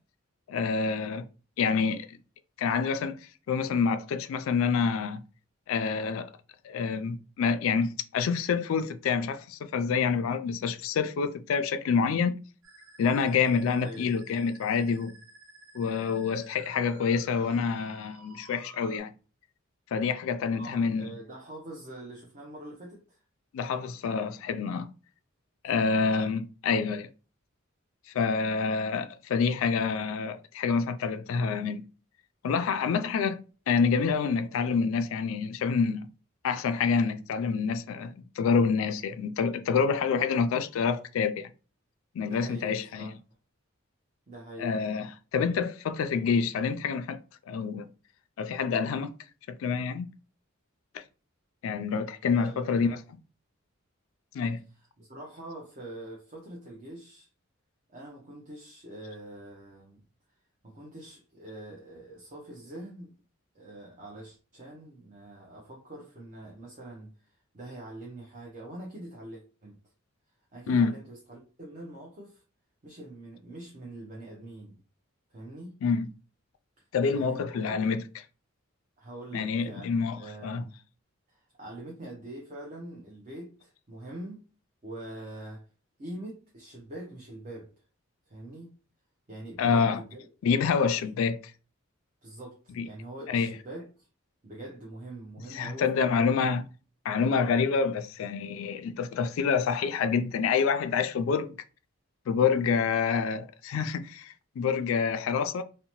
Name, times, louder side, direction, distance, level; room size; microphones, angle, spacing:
voice 1, 0.5-1.3 1.6-2.1 2.6-3.2 3.5-5.2 5.7-6.3 6.6-12.4 13.0-15.1 15.7-19.1 19.9-21.1 23.5-24.9 25.6-27.1 28.1-31.9 32.4-36.1 36.4-41.5 42.2-43.1 44.6-45.1 45.3-47.2 47.5-47.9 48.4-49.1 49.5-50.1 50.9-51.0 51.6-53.0 54.3-54.6 70.7-70.9 75.8-76.1 76.9-78.0 79.3-80.6 89.6-90.0 90.4-91.4 92.8-92.9 93.3-93.5 95.5-96.6 97.1-101.6 102.3-105.6, left 5 dB, 75° left, 0.3 m, -27 dB
Musical instrument, 12.6-19.0, right 3 dB, 75° right, 0.6 m, -53 dB
voice 2, 20.5-23.2 25.7-25.9 42.3-43.1 44.3-44.9 52.3-53.0 54.7-57.3 57.9-60.0 60.6-63.1 63.5-69.8 70.5-72.4 72.8-74.8 75.3-75.7 77.1-77.8 79.0-80.7 81.3-84.4 84.8-85.7 86.0-87.7 88.3-88.8 89.3-90.3 91.0-91.1 92.2-94.1 94.4-96.4, right 1 dB, 40° right, 0.6 m, -44 dB
2.7 x 2.1 x 2.9 m
head